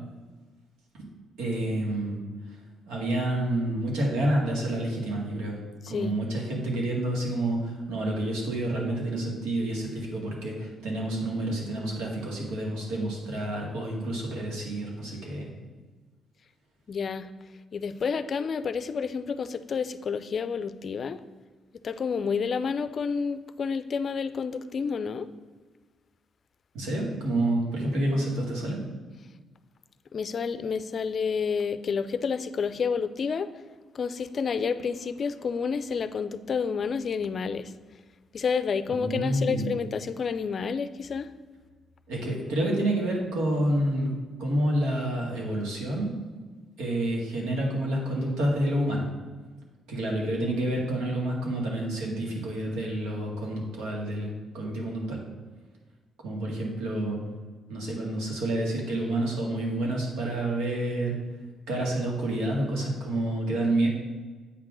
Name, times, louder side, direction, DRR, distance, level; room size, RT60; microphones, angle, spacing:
voice 1, 1.4-2.2 2.9-5.6 5.9-15.5 26.7-28.8 38.9-39.7 42.1-44.1 44.4-46.1 46.8-49.1 49.9-55.2 56.2-57.2 57.7-61.2 61.7-63.9, right 1 dB, 90° right, -1 dB, 2.0 m, -28 dB
voice 2, 16.9-17.3 17.7-21.2 21.8-25.3 30.1-33.5 33.9-37.7 38.3-41.3, left 5 dB, 50° left, 13 dB, 0.4 m, -29 dB
8.2 x 3.7 x 6.2 m, 1.4 s
cardioid pair, 90°, 0 cm